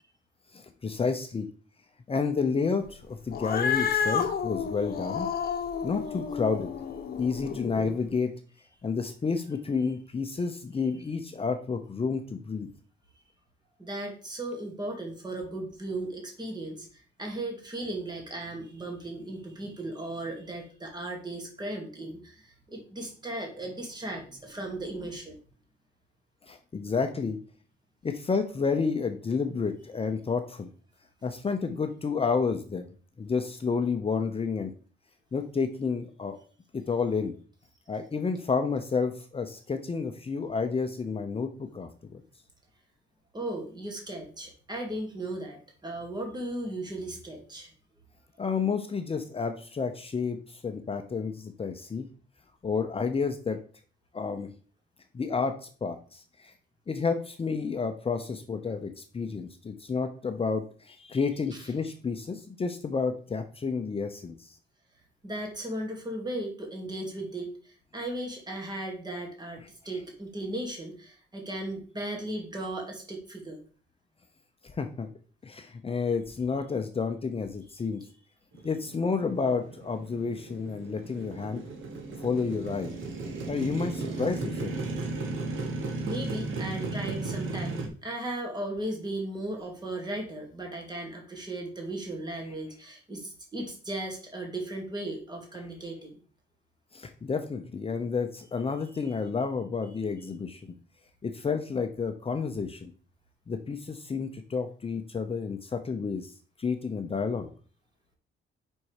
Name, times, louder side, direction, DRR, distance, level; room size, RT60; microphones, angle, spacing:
voice 1, 0.5-1.5 2.1-5.3 5.8-6.7 7.2-8.3 8.8-12.7 26.4-27.4 28.0-30.7 31.2-32.9 33.2-34.7 35.3-36.4 36.7-37.4 37.9-42.2 48.4-52.1 52.6-53.6 54.1-54.5 55.1-56.5 56.9-64.5 69.6-70.0 74.6-75.1 75.4-78.0 78.6-81.6 82.2-82.9 83.5-84.8 92.4-92.5 95.5-95.7 96.9-100.7 101.2-102.9 103.5-106.3 106.6-107.5, left 5 dB, 30° left, 6 dB, 0.7 m, -30 dB
Cat, 3.3-7.9, left 7 dB, 50° left, 1.0 m, -30 dB
voice 2, 13.8-25.4 43.3-47.7 65.2-69.6 69.8-73.6 86.0-96.2 99.0-99.1, right 1 dB, 20° right, 1 dB, 2.4 m, -36 dB
Motorcycle, 78.5-87.9, right 3 dB, 80° right, 1.5 m, -35 dB
5.4 x 4.4 x 4.8 m, 0.40 s
cardioid pair, 90°, 20 cm